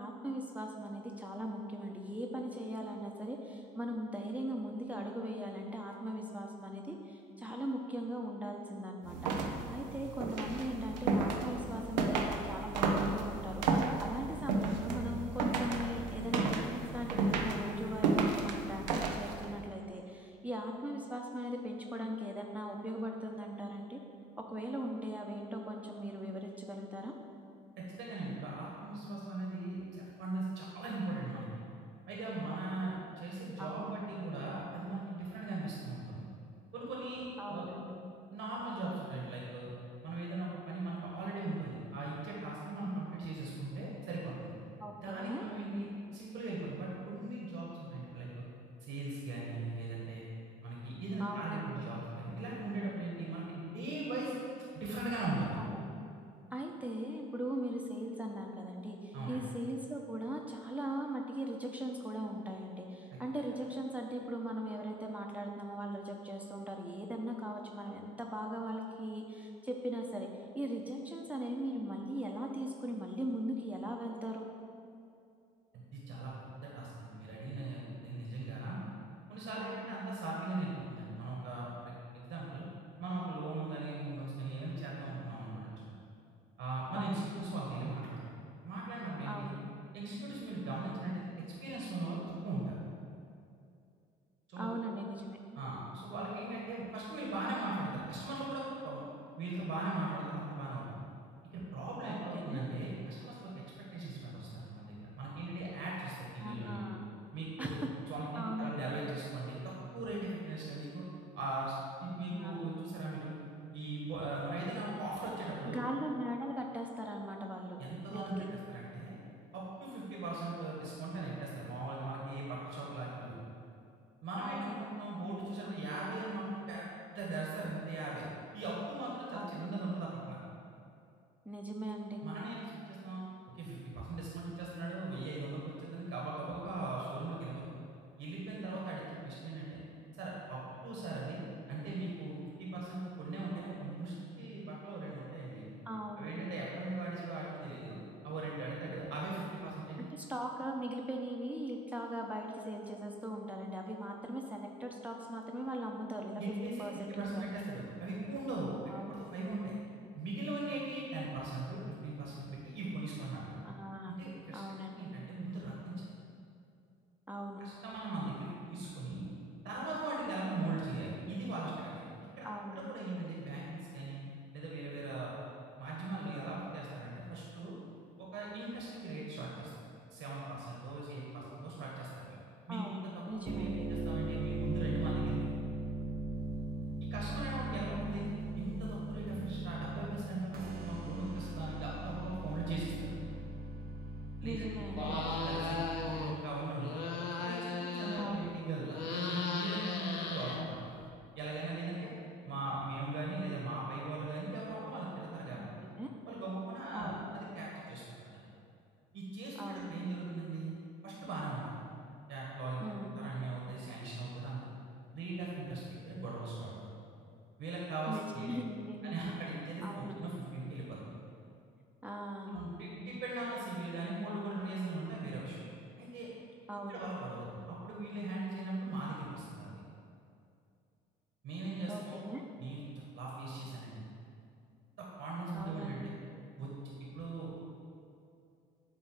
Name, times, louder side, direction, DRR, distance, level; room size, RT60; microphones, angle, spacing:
voice 1, 0.0-24.0 24.4-27.1 33.6-33.9 37.4-38.0 44.8-45.5 51.2-51.7 55.5-55.9 56.5-70.3 70.5-74.5 79.5-79.9 86.9-87.2 89.3-89.6 94.6-95.4 102.1-102.6 106.4-107.1 107.6-107.9 108.3-108.8 112.2-112.7 115.7-117.8 118.1-118.5 124.4-124.8 129.3-129.7 131.4-132.2 145.9-146.3 150.0-156.4 156.8-157.6 158.9-159.2 163.6-164.2 164.5-165.1 167.3-167.6 172.4-172.8 182.7-183.8 194.4-195.1 198.2-198.5 205.5-206.1 206.9-207.2 209.6-209.9 212.8-213.1 218.1-219.0 219.8-220.1 222.0-222.6 226.7-227.0 231.9-232.4 235.5-236.1, equal, 5° right, 0 dB, 0.9 m, -40 dB
sound 1, 9.0-19.6, right 3 dB, 90° right, 0.6 m, -33 dB
voice 2, 27.8-31.5 32.1-36.2 36.7-37.7 38.3-39.7 40.0-44.5 45.0-48.4 48.8-50.2 50.6-54.4 54.7-55.6 59.1-59.4 63.1-63.2 75.7-76.3 76.6-78.8 79.3-82.6 83.0-86.0 86.6-88.2 88.6-89.5 89.9-91.3 91.6-92.7 94.5-94.7 95.5-99.0 99.4-101.0 101.5-106.8 107.3-107.8 108.1-111.0 111.3-111.7 112.0-113.3 113.7-115.8 117.8-119.2 119.5-123.3 124.2-126.9 127.1-128.2 128.5-130.4 132.2-133.2 133.5-137.6 138.2-139.8 140.2-141.4 141.7-145.7 146.2-148.0 148.2-150.0 156.4-159.7 160.1-163.5 164.1-164.6 164.9-166.1 167.6-169.3 169.6-172.1 172.4-174.2 174.5-175.3 175.8-177.7 178.2-179.7 180.1-182.4 182.7-185.5 187.1-188.2 188.6-193.1 194.4-194.7 195.0-196.9 197.4-200.9 201.3-202.1 202.4-205.9 206.3-208.0 208.3-208.5 209.1-210.7 211.0-211.7 212.3-212.8 213.1-214.7 215.1-216.8 217.6-218.5 219.0-221.0 222.5-225.6 226.0-226.3 226.9-229.7 231.4-232.2 232.6-234.0 235.0-236.1 236.6-236.7 237.0-237.6, right 2 dB, 60° right, -4 dB, 1.5 m, -40 dB
sound 2, 183.3-196.3, right 2 dB, 45° right, 0.9 m, -39 dB
sound 3, 194.9-196.4 196.7-198.5 198.8-201.0, left 4 dB, 90° left, 0.6 m, -37 dB
8.8 x 3.1 x 6.4 m, 2.5 s
hypercardioid pair, 60°, 21 cm